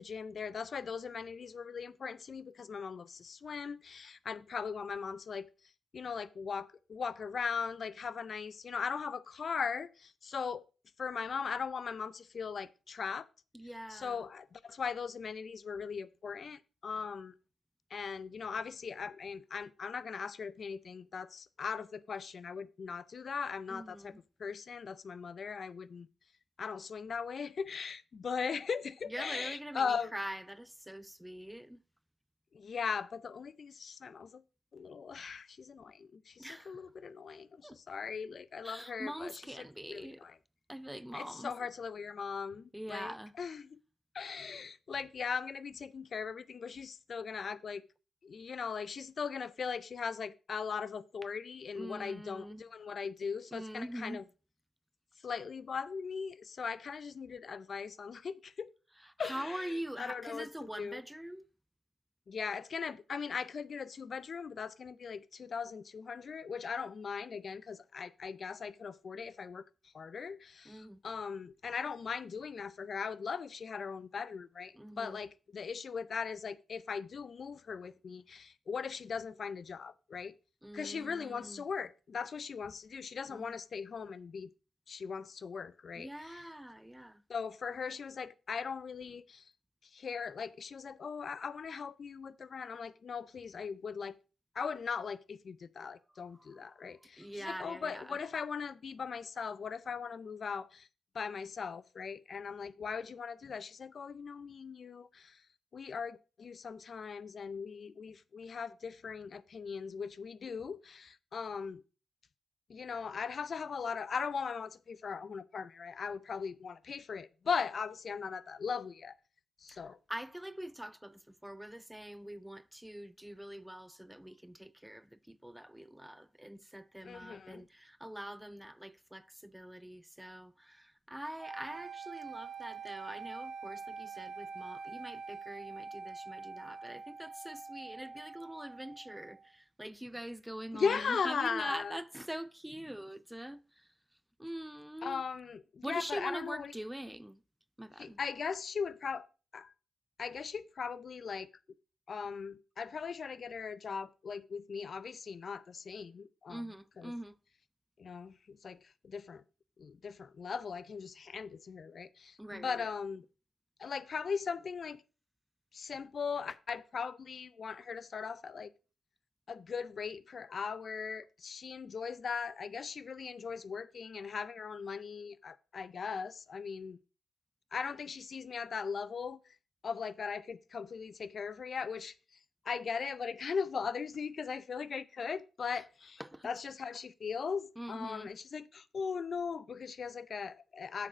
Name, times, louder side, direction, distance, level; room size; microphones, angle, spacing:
voice 1, 0.0-5.5 5.9-10.6 11.0-13.3 13.9-17.3 17.9-24.1 24.4-26.1 26.6-30.1 32.5-34.4 34.7-39.4 39.9-40.3 41.1-43.8 44.1-47.9 48.2-54.2 55.2-58.7 59.2-61.0 62.3-69.7 69.9-80.3 80.7-84.5 84.9-86.4 87.3-89.5 89.9-94.2 94.5-100.9 101.1-105.4 105.7-111.8 112.7-119.2 119.6-120.0 127.0-127.7 140.7-142.0 145.0-146.7 148.0-149.3 149.5-149.7 150.2-151.5 152.1-156.6 157.0-157.1 158.0-158.8 159.0-159.4 159.8-163.3 163.8-165.0 165.7-168.7 169.5-177.0 177.7-179.4 179.8-182.1 182.7-191.1, left 6 dB, 60° left, 0.4 m, -39 dB
voice 2, 13.5-14.2 23.7-24.2 29.1-31.8 36.4-36.8 37.6-37.8 38.6-40.3 40.7-41.6 42.7-43.3 51.7-52.6 53.5-54.2 59.0-61.5 70.7-71.0 74.7-75.2 80.6-81.6 83.3-83.6 85.9-87.2 96.3-96.6 97.0-98.2 119.7-119.8 120.1-143.9 144.4-145.2 145.8-147.4 147.8-148.2 156.5-157.4 162.4-162.9 185.7-185.8 186.2-186.5 187.8-188.3, right 1 dB, 5° right, 0.4 m, -44 dB
sound 1, 131.4-139.5, right 5 dB, 50° right, 0.9 m, -45 dB
7.5 x 6.7 x 4.9 m
cardioid pair, 90°, 0 cm